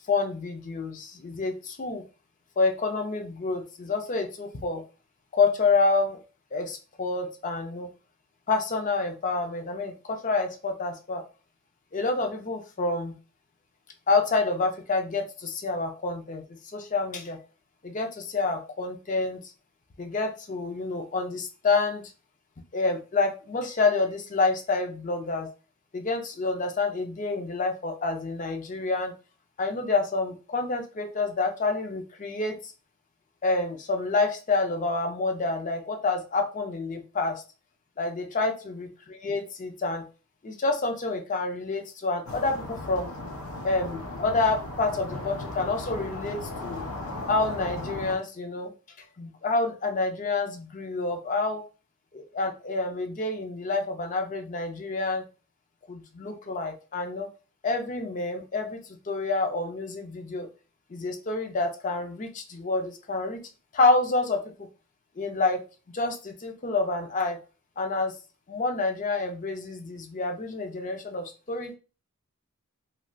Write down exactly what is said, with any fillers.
fun videos. It's a tool for economic growth. It's also a tool for cultural export and you know, personal empowerment. I mean, cultural export as well. A lot of people from outside of Africa get to see our content. It's social media. They get to see our content. They get to, you know, understand, um, like most especially on these lifestyle bloggers, they get to understand a day in the life of as a Nigerian. I know there are some content creators that actually recreate um some lifestyle of our mother, like what has happened in the past. Like they try to recreate it, and it's just something we can relate to, and other people from um other parts of the country can also relate to how Nigerians, you know, how uh, Nigerians grew up, how an, um, a day in the life of an average Nigerian could look like. And you know, every meme, every tutorial or music video is a story that can reach the world. It can reach thousands of people in like just the twinkle of an eye. And as more Nigeria embraces this, we are building a generation of story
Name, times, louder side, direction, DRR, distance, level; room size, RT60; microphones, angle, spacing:
voice 1, 0.1-2.0 2.6-4.8 5.3-6.2 6.5-7.9 8.5-11.2 11.9-13.2 14.1-16.4 16.7-17.4 17.8-19.4 20.0-22.1 22.7-25.5 25.9-29.1 29.6-32.7 33.4-37.4 38.0-40.0 40.4-43.1 43.6-46.9 47.3-48.7 49.2-51.6 52.1-55.2 55.9-57.3 57.6-58.8 59.1-60.5 60.9-63.4 63.7-64.7 65.2-65.6 65.9-67.4 67.8-68.1 68.5-71.7, left 3 dB, 35° left, 4 dB, 0.5 m, -28 dB
sh seattle warehouse district alley, 42.2-48.1, left 2 dB, 85° left, 0.7 m, -36 dB
3.2 x 2.3 x 2.5 m, 0.33 s
head